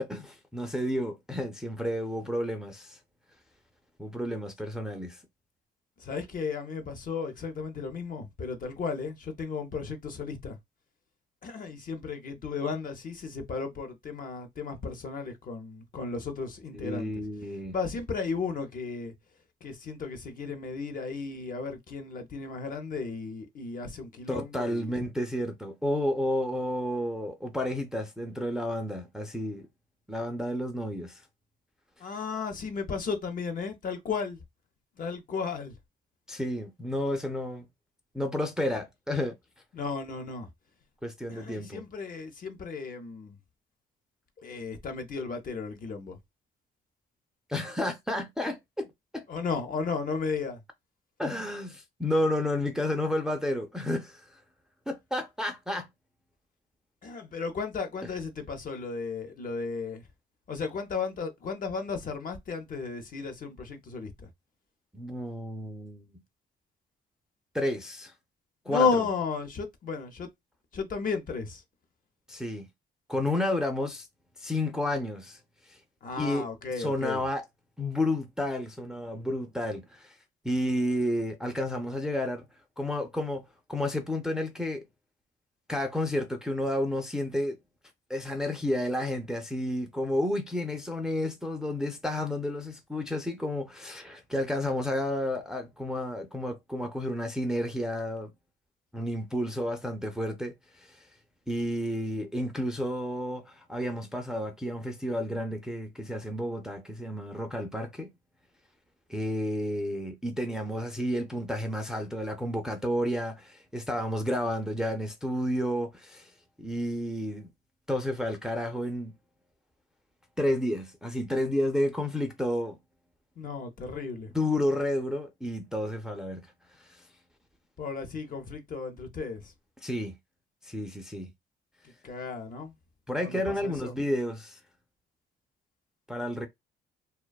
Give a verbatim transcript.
No se dio, siempre hubo problemas, hubo problemas personales. ¿Sabés que a mí me pasó exactamente lo mismo? Pero tal cual, ¿eh? Yo tengo un proyecto solista. Y siempre que tuve banda así, se separó por tema, temas personales con, con los otros integrantes. Y... Va, siempre hay uno que, que siento que se quiere medir ahí a ver quién la tiene más grande y, y hace un quilombo. Totalmente cierto. O, o, o, o parejitas dentro de la banda, así, la banda de los novios. Ah, sí, me pasó también, ¿eh? Tal cual, tal cual. Sí, no, eso no, no prospera. No, no, no. Cuestión de tiempo. Siempre, siempre eh, está metido el batero en el quilombo. O no, o no, no me diga. No, no, no, en mi caso no fue el batero. Pero ¿cuánta, cuántas veces te pasó lo de, lo de, o sea, ¿cuántas bandas, cuántas bandas armaste antes de decidir hacer un proyecto solista? Mm, tres, cuatro. No, yo, bueno, yo Yo también tres. Sí. Con una duramos cinco años. Ah, y okay, sonaba okay. brutal, sonaba brutal. Y alcanzamos a llegar a, como, a, como, como a ese punto en el que cada concierto que uno da, uno siente esa energía de la gente, así como, uy, ¿quiénes son estos? ¿Dónde están? ¿Dónde los escucho? Así como que alcanzamos a, a, como, a, como, a, como a coger una sinergia, un impulso bastante fuerte. Y incluso habíamos pasado aquí a un festival grande que, que se hace en Bogotá, que se llama Rock al Parque, eh, y teníamos así el puntaje más alto de la convocatoria, estábamos grabando ya en estudio y todo se fue al carajo en tres días, así tres días de conflicto. No, terrible. Duro, re duro, y todo se fue a la verga. Por así, conflicto entre ustedes. Sí, sí, sí, sí. Qué cagada, ¿no? Por ahí quedaron algunos eso? videos para el, re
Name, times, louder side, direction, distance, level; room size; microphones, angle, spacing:
voice 1, 0.0-3.0 4.0-5.2 16.7-17.8 24.3-29.7 30.1-31.2 36.3-37.7 38.1-39.3 41.0-41.8 47.5-49.3 51.2-54.4 54.9-55.9 58.0-58.1 64.9-66.1 67.5-68.1 68.7-68.9 72.3-72.7 73.1-74.1 74.4-75.4 75.7-75.8 76.2-76.4 76.8-77.4 77.8-80.2 80.4-82.5 82.8-84.8 85.7-87.6 88.1-98.3 98.9-101.1 101.5-108.1 109.1-116.3 116.6-117.5 117.9-119.1 120.4-122.8 124.3-126.5 126.8-127.0 129.8-130.2 130.6-131.3 133.1-134.6 136.1-136.5, left 1 dB, 5° right, 0.4 m, -31 dB
voice 2, 6.0-10.6 11.4-17.1 17.7-19.1 19.6-24.9 32.0-34.4 35.0-35.8 39.7-40.5 41.3-43.4 44.4-46.2 49.3-50.6 57.0-60.1 60.5-64.1 68.7-70.3 70.7-71.6 76.0-77.2 123.4-124.3 127.8-129.5 132.0-132.7 133.2-133.9, left 5 dB, 45° left, 0.6 m, -34 dB
2.5 x 2.2 x 2.2 m
cardioid pair, 90°, 20 cm